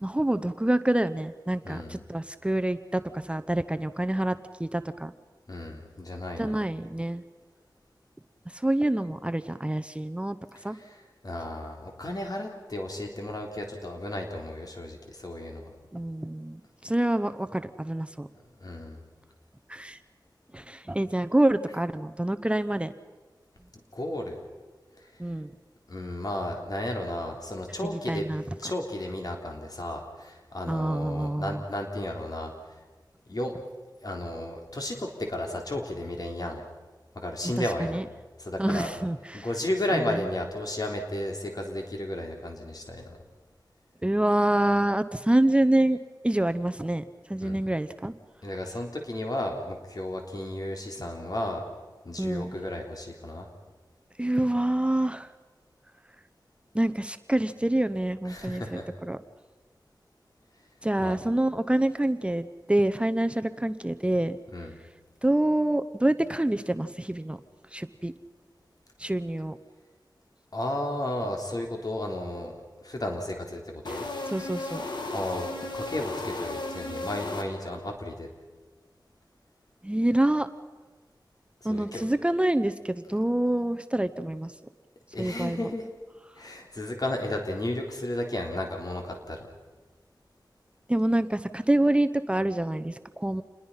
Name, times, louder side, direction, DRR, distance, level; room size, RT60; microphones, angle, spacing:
voice 1, 0.0-5.1 6.4-7.2 8.5-10.4 10.6-10.8 15.9-18.3 19.7-20.0 20.5-22.9 25.2-25.5 27.8-28.4 30.7-31.6 37.6-38.0 38.6-39.5 39.9-40.2 44.0-46.0 46.2-48.1 52.2-52.5 54.2-55.3 56.7-59.2 60.8-64.4 65.2-67.4 67.7-68.1 69.0-69.6 73.9-74.0 74.3-74.8 79.8-80.5 81.6-84.5 85.2-85.7 90.9-93.4, right 1 dB, 15° right, 10 dB, 0.7 m, -27 dB
voice 2, 1.7-2.0 5.5-6.6 10.7-15.7 18.6-19.0 23.9-24.4 25.0-25.1 25.9-28.3 28.6-32.8 33.3-33.5 34.0-36.6 37.1-38.1 38.4-38.9 39.3-43.2 47.4-47.6 48.4-51.6 52.1-53.5 58.2-58.9 61.0-61.2 64.5-64.7 70.5-74.1 75.1-78.3 81.7-82.1 85.1-85.9 86.4-89.5, left 1 dB, 55° left, 2 dB, 3.7 m, -33 dB
sound 1, 73.9-77.9, left 2 dB, 80° left, 2.5 m, -35 dB
28.0 x 21.0 x 5.7 m, 1.4 s
wide cardioid pair, 75°, 8 cm